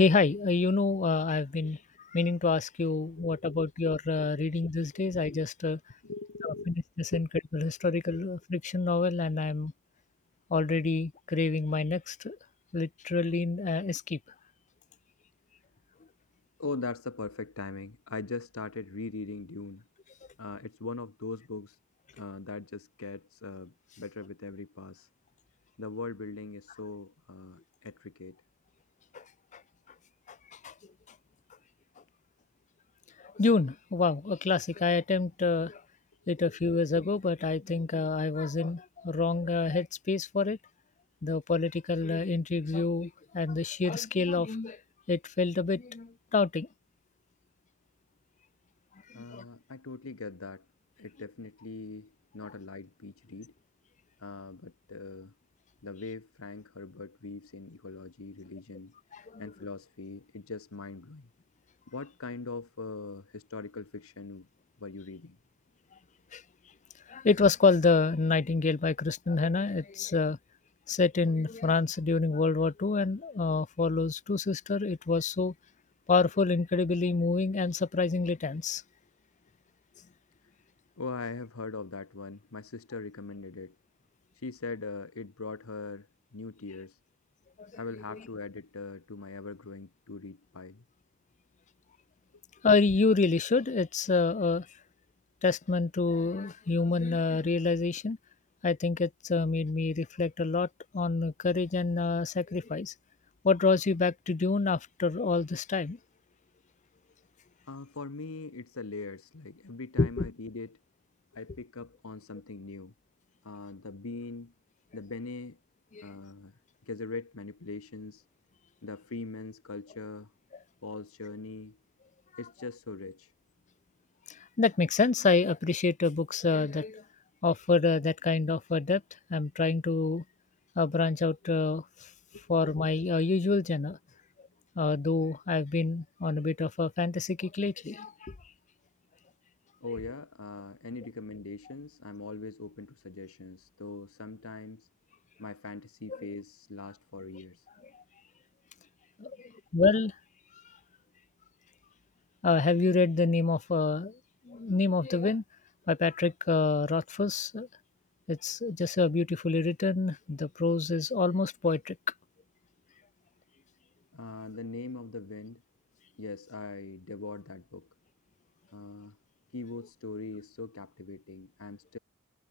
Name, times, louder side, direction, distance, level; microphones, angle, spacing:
voice 1, 0.0-1.8 2.1-5.8 6.4-7.3 7.5-9.7 10.5-12.4 12.7-14.2 29.1-29.2 30.6-30.7 33.4-35.8 36.3-40.6 41.2-44.8 45.1-46.7 49.1-49.4 59.1-59.4 66.3-66.4 67.1-70.4 70.9-75.5 76.1-78.8 92.6-94.7 95.4-98.2 98.6-100.7 100.9-102.9 103.4-106.0 110.0-110.3 124.6-127.0 127.4-129.0 129.3-130.2 130.8-131.8 132.5-134.0 134.8-138.3 146.1-146.2 149.2-149.3 149.7-150.1 152.4-154.1 154.5-155.4 155.9-157.7 158.3-162.0, left 4 dB, 35° left, 0.5 m, -27 dB
voice 2, 3.2-3.7 4.4-4.5 4.9-5.1 6.0-6.7 7.1-7.2 8.1-8.2 16.6-19.8 20.4-21.8 22.1-25.1 25.8-28.4 49.1-50.6 51.0-53.5 54.2-55.3 55.8-61.3 61.9-64.5 64.8-65.4 81.0-83.7 84.3-87.0 87.7-90.8 107.7-110.8 111.3-112.9 113.4-114.5 114.9-115.6 116.0-116.5 116.9-118.2 118.8-120.3 120.8-121.8 122.4-123.3 132.3-132.4 139.8-144.9 145.4-147.7 164.1-165.6 166.2-167.9 168.7-169.2 169.5-172.0, left 3 dB, 80° left, 1.1 m, -41 dB
head